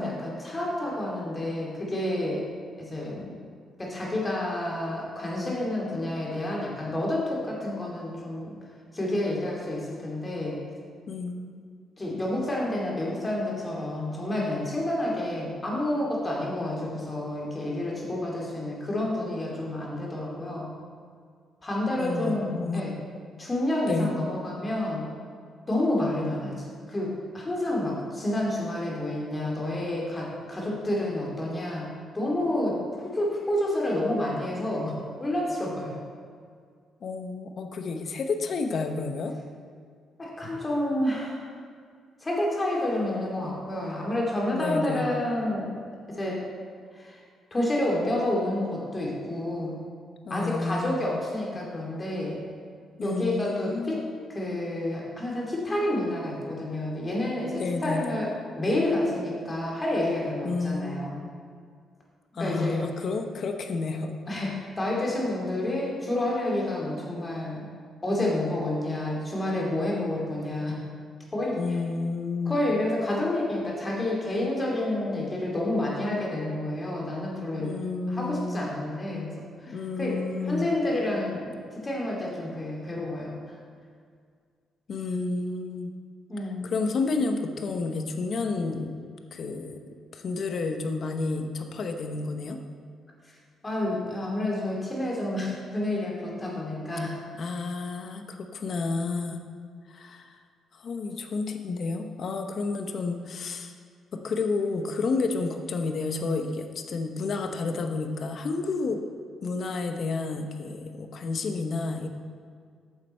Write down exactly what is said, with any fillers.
약간 차 타고 하는데 그게 이제 그러니까 자기가 관심 있는 분야에 대한 약간 너드톡 같은 거는 좀 길게 얘기할 수 있을 텐데 음. 이제 영국 사람들이나 미국 사람들처럼 정말 그냥 친근하게 아무것도 아닌 거 가지고서 이렇게 얘기를 주고받을 수 있는 그런 분위기가 좀 안 되더라고요. 반대로 좀 어. 예 중년 이상 네. 넘어가면 너무 말이 많아져. 그 항상 막 "지난 주말에 뭐 했냐? 너의 가 가족들은 어떠냐?" 너무 후보 후보 조사를 너무 많이 해서 혼란스러워요. 어. 어 그게 이게 세대 차이인가요 그러면? 약간 좀 세대 차이도 좀 있는 것 같고요. 아무래도 젊은 네네. 사람들은 이제 도시를 옮겨서 온 것도 있고 아직 가족이 아. 없으니까 그런데 여기가 또 티 음. 그 항상 티타임 문화가 있거든요. 근데 얘네는 이제 네네네. 티타임을 매일 가지니까 할 얘기가 별로 음. 없잖아요. 그러니까 아. 아 이제 그렇 그렇겠네요. 나이 드신 분들이 주로 할 얘기가 뭐 정말 "어제 뭐 먹었냐? 주말에 뭐 해 먹을 거냐?" 거의 음. 거의 이래서 가족 얘기 그러니까 자기 개인적인 얘기를 너무 많이 하게 되는 거예요. 나는 별로 하고 싶지 음. 않은데. 그래서 그 음. 현지인들이랑 티타임할 때 좀 그게 괴로워요. 음. 음. 그럼 선배님은 보통 이제 중년 그 분들을 좀 많이 접하게 되는 거네요? 아유 아무래도 저희 팀에 좀 분위기가 그렇다 보니까. 아 그렇구나. 어 이 좋은 팁인데요. 아 그러면 좀 어 그리고 그런 게 좀 걱정이 돼요. 저 이게 어쨌든 문화가 다르다 보니까 한국 문화에 대한 이렇게 뭐 관심이나 이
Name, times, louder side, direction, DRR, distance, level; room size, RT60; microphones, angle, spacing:
voice 1, 0.0-2.5 2.8-3.4 3.8-8.6 8.9-10.6 12.0-20.7 21.6-23.0 23.4-25.1 25.7-35.9 40.2-41.5 42.2-45.8 46.1-46.4 46.9-47.2 47.5-49.8 50.3-52.4 53.0-54.0 54.3-61.2 62.4-62.8 64.3-67.7 68.0-70.8 71.3-71.8 72.5-77.8 78.1-79.3 79.6-80.2 80.4-83.4 86.3-86.6 93.6-97.2, left 1 dB, 25° left, -3 dB, 2.6 m, -29 dB
voice 2, 11.1-11.6 21.9-22.9 23.9-24.2 37.0-39.4 44.5-45.1 50.2-51.0 53.0-54.0 57.6-58.0 60.4-61.1 62.3-64.2 71.5-72.6 77.6-78.7 79.7-80.7 84.9-85.9 86.6-89.0 89.3-92.6 97.4-99.4 99.9-100.4 100.7-103.7 104.1-109.0 109.4-112.1, left 3 dB, 55° left, 6 dB, 0.8 m, -30 dB
9.7 x 6.8 x 4.3 m, 2.1 s
cardioid pair, 90°, 0 cm